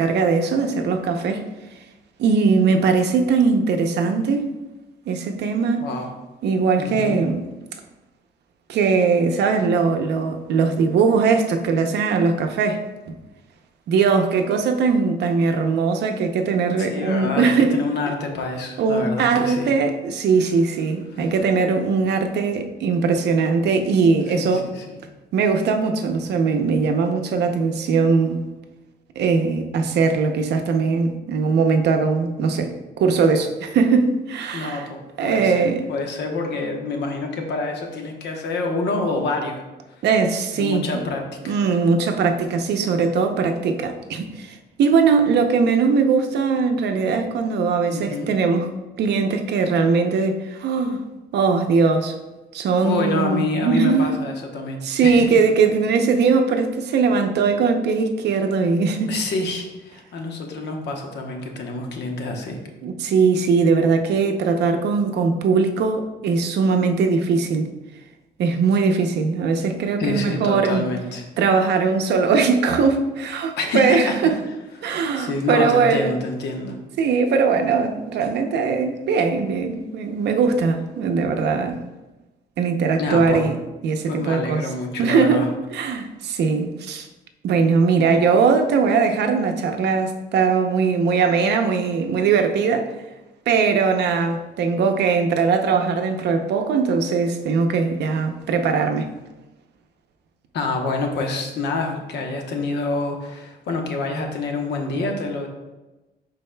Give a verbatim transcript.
encarga de eso, de hacer los cafés. Y me parece tan interesante ese tema, wow. Igual que, que ¿sabes? Lo, lo, los dibujos estos que le hacen a los cafés. Dios, qué cosa tan, tan hermosa que hay que tener. Sí, un, hay que tener un arte para eso. Un arte, sí. sí, sí, sí. Hay que tener un arte impresionante y eso sí, sí, sí. me gusta mucho, no sé, me, me llama mucho la atención eh, hacerlo. Quizás también en un momento haga un, no sé, curso de eso. No, puede, eh, ser, puede ser porque me imagino que para eso tienes que hacer uno o varios. Eh, sí, mucha práctica. Mm, mucha práctica, sí, sobre todo práctica. Y bueno, lo que menos me gusta en realidad es cuando a veces tenemos clientes que realmente, oh, oh Dios, son... Bueno, a mí, a mí me pasa eso también. Sí, que, que tienen ese Dios, pero este se levantó y con el pie izquierdo y... Sí, a nosotros nos pasa también que tenemos clientes así. Sí, sí, de verdad que tratar con, con público es sumamente difícil. Es muy difícil. A veces creo que sí, es mejor totalmente. Trabajar en un zoológico. Pero, sí, no, pero te bueno. Entiendo, te entiendo. Sí, pero bueno, realmente bien, bien, me gusta, de verdad, el interactuar no, pues, y, y ese pues tipo de cosas. Mucho, sí. Bueno, mira, yo te voy a dejar, la charla está muy, muy amena, muy, muy divertida. Pero nada, tengo que entrar a trabajar dentro de poco, entonces tengo que ya prepararme. Ah, bueno, pues nada, que hayas tenido, bueno, que vayas a tener un buen día, te lo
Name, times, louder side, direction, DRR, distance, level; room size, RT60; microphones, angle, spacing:
voice 1, 0.0-1.4 2.2-4.5 5.1-5.9 6.4-7.4 8.7-13.1 13.9-17.8 18.8-24.7 25.3-28.4 29.2-34.9 35.2-35.9 40.0-40.9 41.4-48.7 49.0-51.0 51.3-52.2 52.5-54.1 54.8-59.1 62.8-67.7 68.4-70.8 71.4-74.4 74.8-76.1 77.0-81.8 82.6-83.6 83.8-84.7 85.0-87.1 87.4-92.9 93.5-99.1, right 5 dB, 70° right, 6 dB, 0.7 m, -20 dB
voice 2, 6.8-7.2 16.8-19.7 21.1-21.3 24.4-24.8 34.5-39.6 40.5-41.5 47.9-48.3 52.8-55.3 59.1-62.6 70.0-71.2 73.6-74.1 74.8-74.9 75.2-76.8 83.0-83.5 84.1-85.5 100.5-105.5, left 3 dB, 75° left, 3 dB, 1.0 m, -27 dB
11.0 x 4.1 x 2.2 m, 1.1 s
cardioid pair, 165°, 18 cm